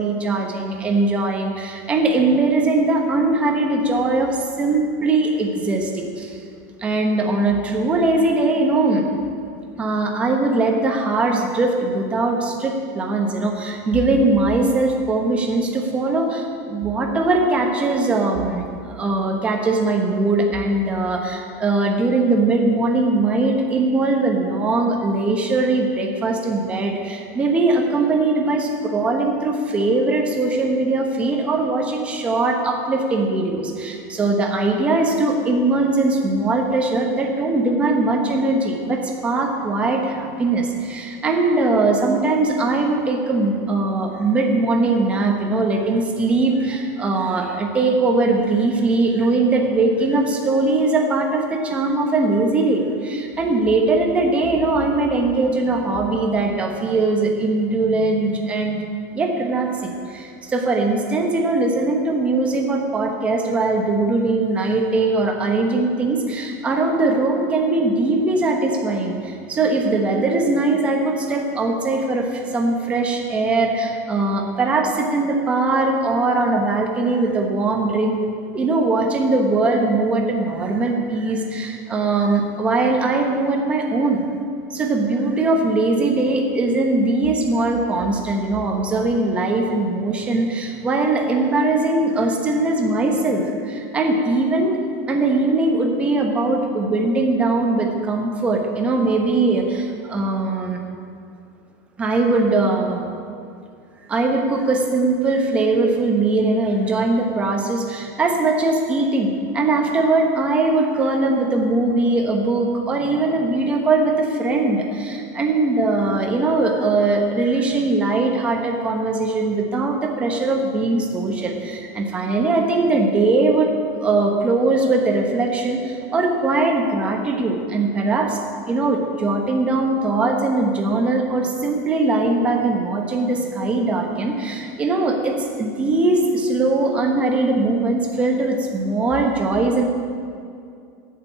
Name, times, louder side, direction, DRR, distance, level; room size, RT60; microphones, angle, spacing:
voice 1, 0.0-6.4 6.8-9.0 9.8-58.8 59.1-78.1 78.5-84.2 84.7-94.8 95.1-100.8 102.0-103.0 104.1-123.7 124.0-128.4 128.7-139.9, right 2 dB, 15° right, 2 dB, 0.9 m, -20 dB
8.9 x 6.7 x 8.1 m, 2.4 s
supercardioid pair, 180°, 9 cm